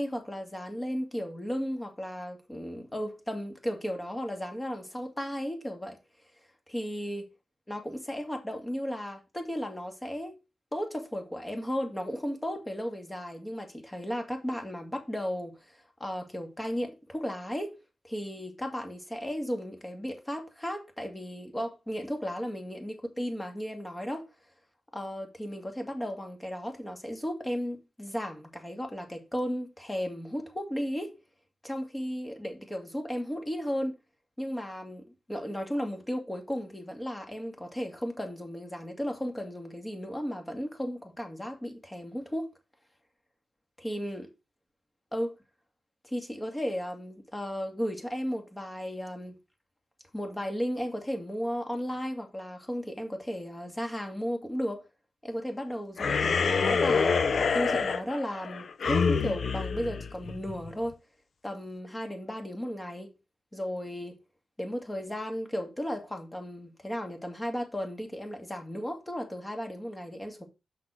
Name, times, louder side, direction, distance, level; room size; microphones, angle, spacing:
voice 1, 0.0-6.0 6.7-7.3 7.7-10.4 10.7-17.8 18.0-24.3 24.9-31.1 31.6-34.0 34.4-42.5 43.8-44.3 45.1-45.3 46.0-49.4 50.1-54.8 55.2-57.2 57.5-61.0 61.4-63.1 63.5-64.2 64.6-70.4, equal, 15° left, 2.3 m, -35 dB
sound 1, 56.0-60.7, left 5 dB, 65° left, 0.7 m, -27 dB
6.6 x 5.9 x 4.4 m
cardioid pair, 65°, 0 cm